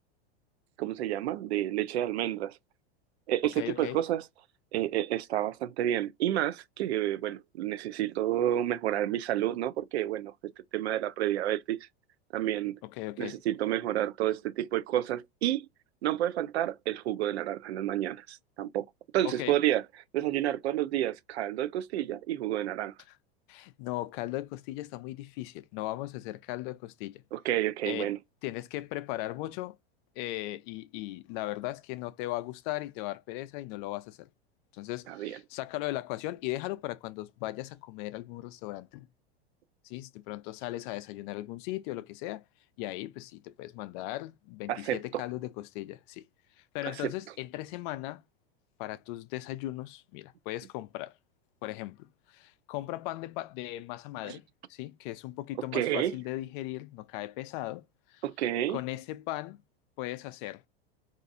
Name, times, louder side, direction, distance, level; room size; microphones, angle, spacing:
voice 1, 0.8-2.6 3.3-4.2 4.7-10.3 10.7-11.8 12.3-12.8 13.2-15.7 16.0-18.9 19.1-19.8 20.1-22.9 27.3-28.2 35.1-35.4 44.7-45.2 46.8-47.1 54.2-54.4 55.7-56.1 58.2-58.8, right 13 dB, 85° right, 0.5 m, -30 dB
voice 2, 3.4-4.0 12.8-13.4 19.2-19.6 23.5-27.2 27.8-28.1 28.4-29.8 30.2-34.3 34.7-39.1 39.8-42.4 42.8-46.2 46.7-48.2 48.8-51.1 51.6-54.4 54.7-58.2 58.7-59.6 60.0-60.6, left 17 dB, 55° left, 0.4 m, -37 dB
2.6 x 2.4 x 2.5 m
hypercardioid pair, 105°, 31 cm